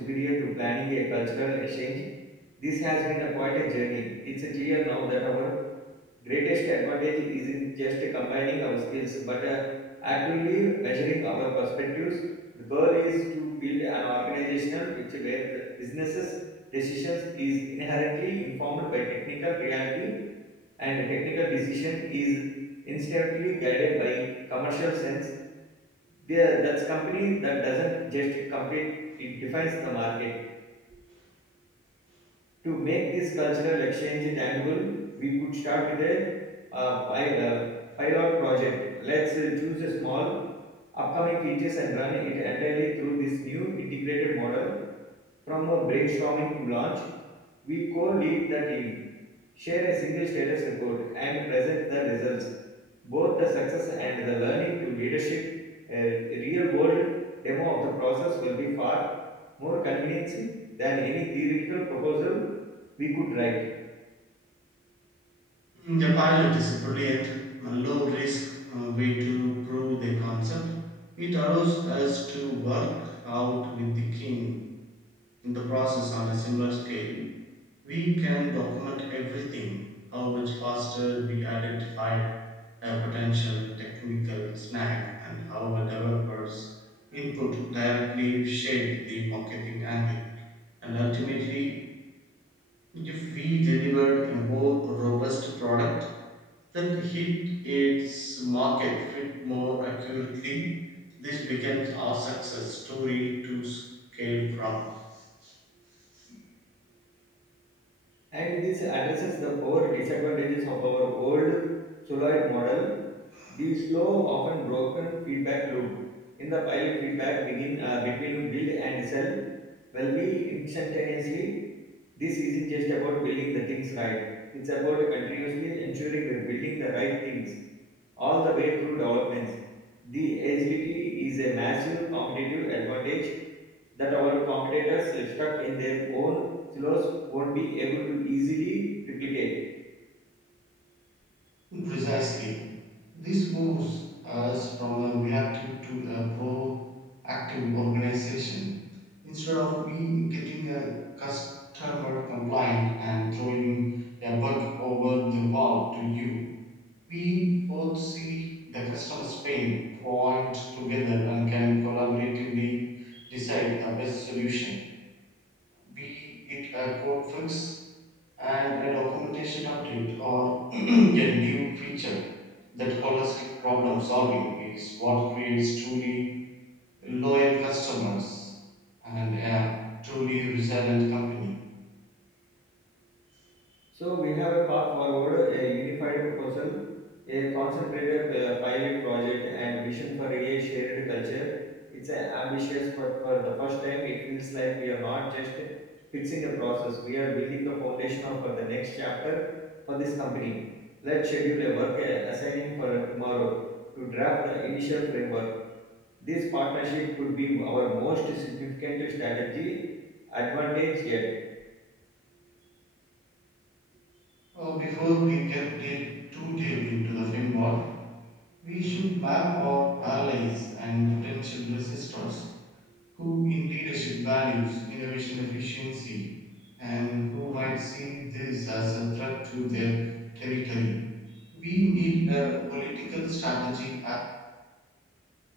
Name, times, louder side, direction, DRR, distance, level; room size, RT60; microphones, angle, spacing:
voice 1, 0.0-2.1 2.6-5.6 6.2-9.6 10.0-12.2 12.5-16.3 16.7-20.1 20.8-22.4 22.8-25.3 26.2-28.9 29.2-30.4 32.6-36.3 36.7-37.7 38.0-40.3 40.9-44.7 45.5-47.0 47.6-49.0 49.6-52.5 53.0-55.4 55.9-57.1 57.4-59.1 59.6-62.4 63.0-63.6 108.3-111.7 112.1-112.9 113.5-115.9 116.4-119.3 119.9-121.5 122.2-124.2 124.5-127.4 128.2-129.5 130.0-133.3 133.9-136.5 136.7-139.5 163.1-163.3 183.9-191.5 191.9-195.7 196.1-199.5 199.9-200.6 201.0-203.6 204.0-205.5 206.2-209.8 210.3-211.3, right 1 dB, 40° right, -7 dB, 0.9 m, -28 dB
voice 2, 65.7-70.9 71.2-74.6 75.4-77.3 77.8-82.3 82.8-86.7 87.1-90.2 90.8-91.8 92.9-96.1 96.7-100.8 101.2-103.8 104.1-104.9 105.4-105.5 113.3-113.6 141.7-142.7 143.1-146.9 147.2-148.8 149.2-156.5 157.1-164.8 165.8-167.8 168.4-172.3 172.7-176.4 177.0-178.5 179.0-181.6 214.5-218.0 218.6-222.6 223.2-226.4 226.8-231.1 231.5-234.1, equal, 85° right, -6 dB, 0.9 m, -28 dB
3.4 x 2.7 x 2.2 m, 1.2 s
head